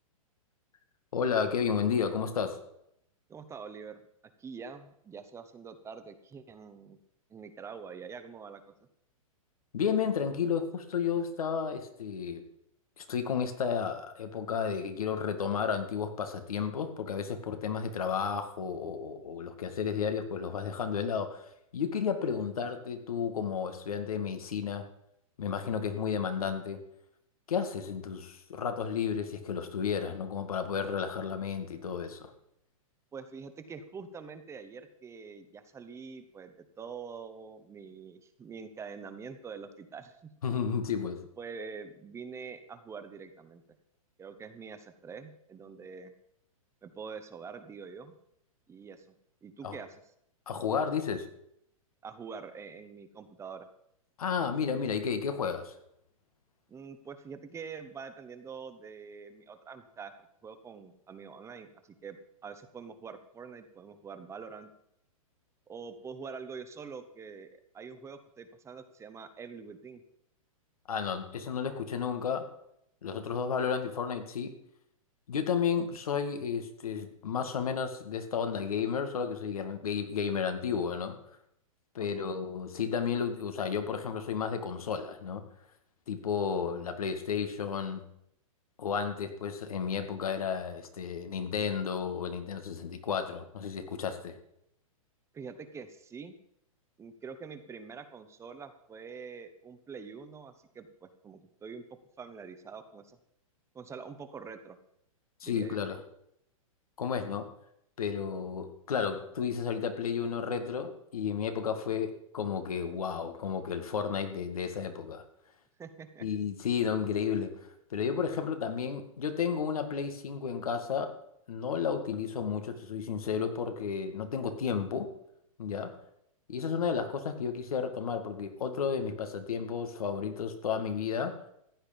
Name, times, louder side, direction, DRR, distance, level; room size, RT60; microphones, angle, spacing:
voice 1, 1.1-2.6 9.7-12.4 13.0-24.9 25.4-26.8 27.5-32.3 40.4-41.2 49.6-49.8 50.5-51.3 54.2-55.7 70.9-72.5 73.0-74.5 75.3-81.2 81.9-85.4 86.1-88.0 88.8-94.3 105.4-106.0 107.0-107.5 108.0-115.2 116.2-121.1 121.5-125.1 125.6-126.0 126.5-131.4, left 6 dB, 80° left, 7 dB, 2.0 m, -32 dB
voice 2, 3.3-4.0 4.4-7.0 7.3-8.6 33.1-40.2 41.4-43.6 44.2-46.1 46.8-48.1 48.7-49.1 49.4-50.0 52.0-53.7 56.7-60.1 60.4-62.2 62.4-64.7 65.7-70.0 82.0-82.3 95.3-96.3 97.0-103.2 103.7-104.8 105.4-105.8 115.8-116.3, right 5 dB, 15° right, 9 dB, 1.0 m, -45 dB
15.0 x 8.9 x 5.3 m, 0.75 s
hypercardioid pair, 130°, 18 cm